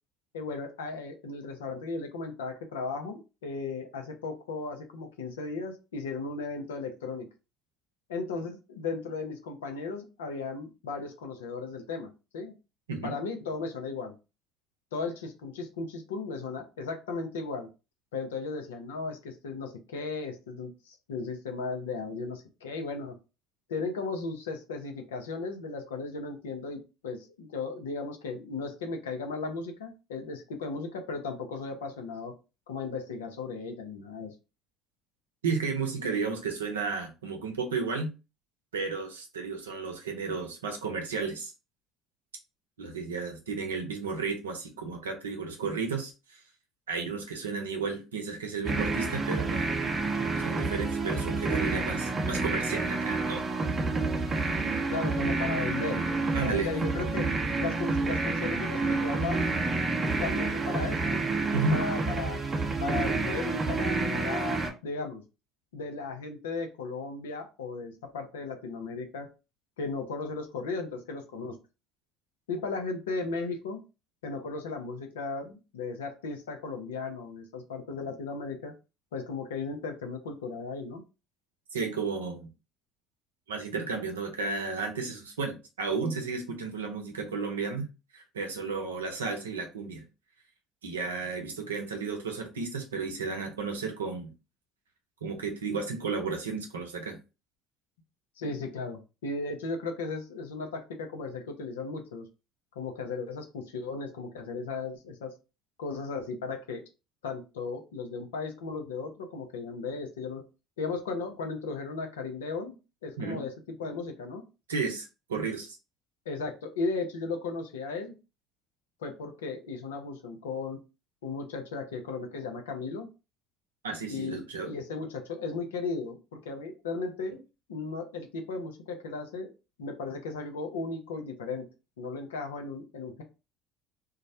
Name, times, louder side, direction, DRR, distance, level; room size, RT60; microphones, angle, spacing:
voice 1, 0.3-7.3 8.1-12.5 13.0-14.1 14.9-17.7 18.1-23.2 23.7-32.3 32.7-34.3 54.9-56.1 56.4-57.2 57.6-59.5 60.2-61.3 61.6-62.4 62.8-65.2 65.7-69.3 69.8-71.5 72.5-73.8 74.2-78.7 79.1-81.0 98.4-102.3 102.8-105.3 105.8-106.8 107.2-110.4 110.8-112.7 113.0-114.4 116.3-118.1 119.0-120.8 121.2-123.1 124.1-127.3 127.7-129.5 129.8-131.7 132.0-133.2, left 4 dB, 85° left, 5 dB, 0.5 m, -36 dB
voice 2, 35.4-38.1 38.7-41.5 42.8-46.4 46.9-49.7 50.4-53.4 56.3-56.7 61.5-61.8 81.7-82.5 83.5-87.9 88.1-90.0 90.8-94.3 95.2-97.2 113.2-113.4 114.7-115.8 123.8-124.7, right 4 dB, 85° right, 3 dB, 0.6 m, -33 dB
sound 1, 48.6-64.7, right 3 dB, 30° right, 0.6 m, -29 dB
2.3 x 2.0 x 2.7 m, 0.29 s
hypercardioid pair, 65°, 0 cm